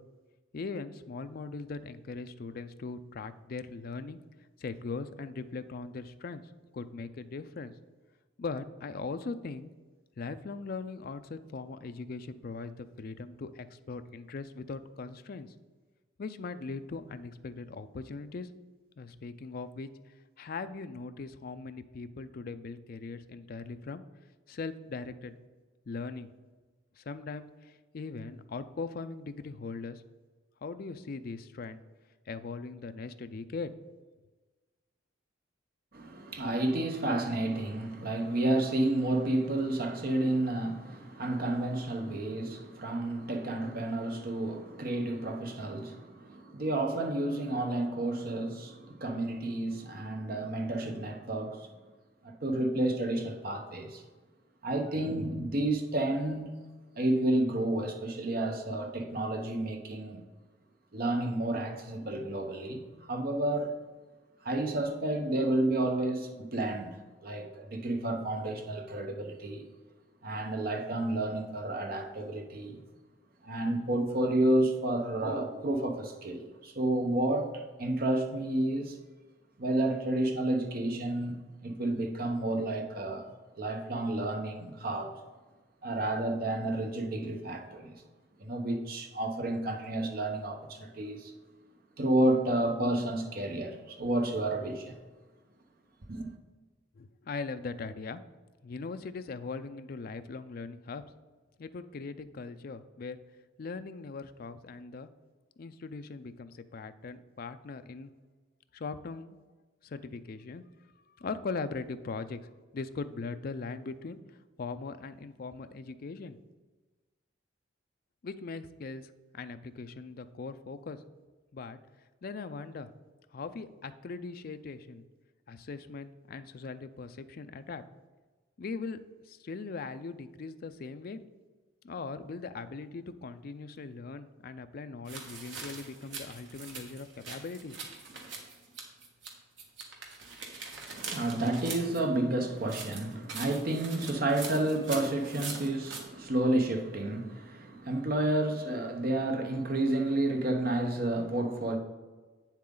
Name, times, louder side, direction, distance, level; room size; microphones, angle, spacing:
voice 1, 0.5-4.2 4.6-6.4 6.7-7.7 8.4-9.7 10.2-15.5 16.2-18.5 19.0-19.9 20.4-24.0 24.5-25.3 25.9-26.3 27.0-30.0 30.6-31.8 32.3-33.7 97.0-98.2 98.6-101.0 101.6-103.2 103.6-105.1 105.6-108.1 108.7-109.4 109.8-110.6 111.2-112.4 112.7-114.2 114.6-116.4 118.2-121.0 121.5-121.8 122.2-122.9 123.3-125.0 125.5-127.8 128.6-129.0 129.3-131.2 131.8-137.8, left 4 dB, 50° left, 0.4 m, -40 dB
voice 2, 35.9-51.7 52.2-54.0 54.6-56.5 57.0-60.2 60.9-63.8 64.4-67.0 67.2-69.7 70.2-72.8 73.4-79.0 79.6-85.1 85.8-87.9 88.4-91.3 92.0-95.0 96.1-96.3 140.9-151.8, right 1 dB, 50° right, 0.9 m, -31 dB
sound 1, 135.0-139.3 139.6-142.0 142.6-146.0, right 4 dB, 65° right, 1.5 m, -42 dB
8.6 x 7.3 x 3.8 m
head